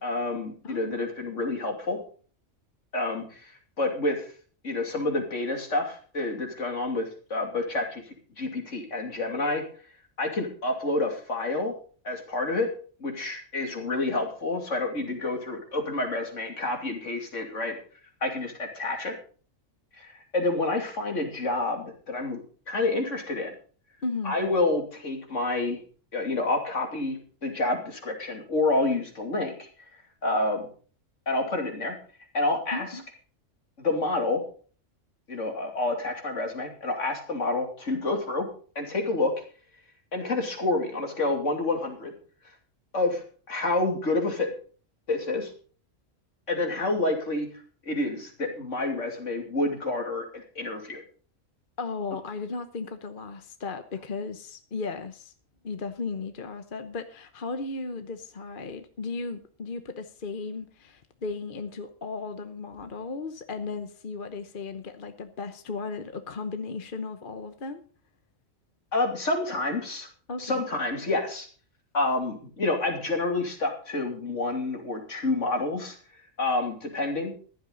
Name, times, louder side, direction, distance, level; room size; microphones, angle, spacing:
voice 1, 0.0-2.0 2.9-3.5 3.8-4.3 4.6-9.6 10.2-11.7 12.0-12.7 13.0-17.8 18.2-19.1 19.9-22.4 22.7-23.5 24.2-25.8 26.1-29.5 30.2-30.7 31.3-32.0 32.3-32.9 33.8-34.4 35.3-38.5 38.7-39.3 40.1-42.1 42.9-44.5 45.1-45.5 46.5-47.5 47.8-51.0 68.9-70.1 70.4-71.5 71.9-76.0 76.4-77.3, left 2 dB, 70° left, 3.2 m, -28 dB
voice 2, 0.6-1.0 24.0-24.3 32.7-33.0 51.8-55.3 55.6-67.8 70.3-70.7, left 4 dB, 45° left, 1.1 m, -35 dB
15.5 x 11.5 x 4.0 m
omnidirectional pair, 1.3 m